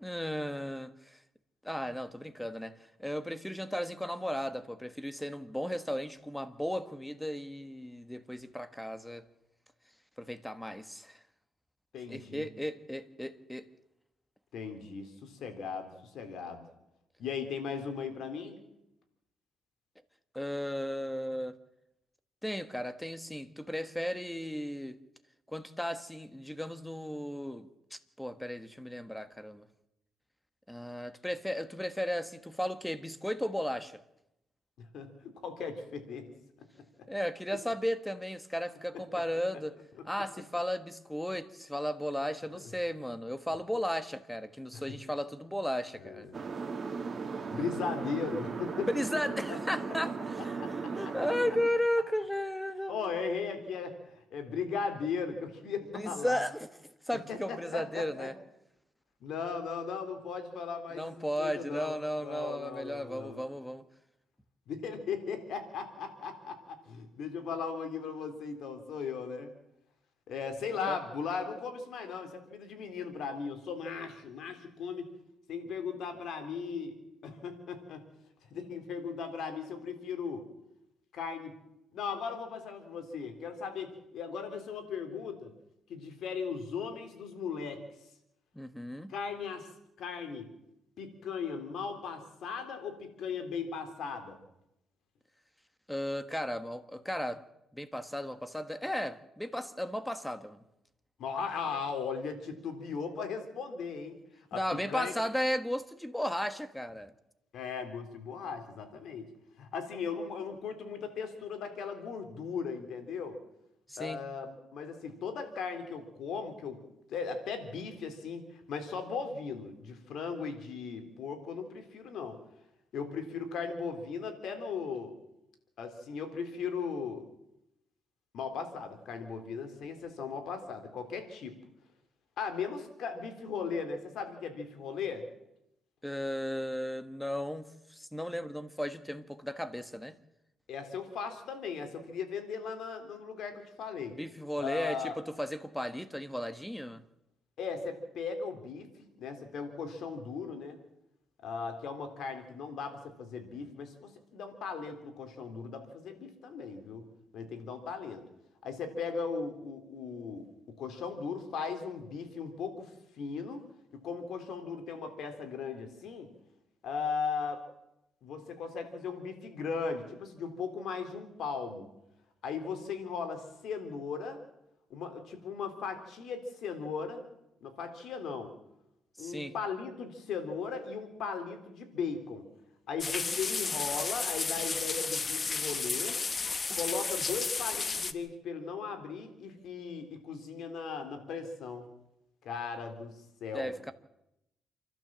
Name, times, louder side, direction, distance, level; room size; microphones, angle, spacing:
voice 1, 0.0-1.2 1.6-9.2 10.2-11.2 12.1-13.7 20.3-21.6 22.4-25.0 25.5-29.7 30.7-34.0 37.1-39.8 40.0-46.3 48.9-53.1 55.9-56.7 57.1-58.3 60.9-63.9 70.8-71.0 88.5-89.1 95.9-97.4 97.7-100.6 104.5-107.1 113.9-114.2 136.0-140.2 144.1-147.0 179.2-179.5 193.5-193.9, equal, 5° left, 1.4 m, -35 dB
voice 2, 11.9-12.4 14.5-16.6 17.2-18.6 34.8-36.3 36.6-36.7 38.9-39.0 44.7-45.0 46.0-46.4 47.5-48.9 50.6-50.9 52.9-56.4 57.3-58.3 59.2-61.9 62.2-63.4 64.7-69.5 70.3-75.1 75.5-77.0 77.2-78.1 78.5-80.5 81.1-81.6 81.9-85.5 85.9-87.8 89.1-89.7 90.0-90.5 91.0-94.4 101.2-104.2 104.5-105.1 107.5-109.3 109.6-113.4 114.0-116.8 117.1-122.4 122.9-125.2 125.8-127.3 128.3-131.6 132.4-135.2 140.7-144.2 144.6-145.2 147.6-148.9 149.2-150.8 151.4-157.1 157.3-158.2 158.6-160.5 160.8-163.6 164.0-166.3 166.8-167.6 168.2-171.9 172.4-174.4 174.9-177.2 177.6-178.5 179.2-182.5 182.9-186.2 186.7-191.9 192.4-193.7, left 5 dB, 75° left, 3.4 m, -37 dB
sound 1, 46.3-51.7, right 4 dB, 40° right, 2.5 m, -37 dB
sound 2, 183.0-188.1, left 4 dB, 35° left, 1.2 m, -33 dB
28.0 x 12.5 x 7.5 m
cardioid pair, 90°, 0 cm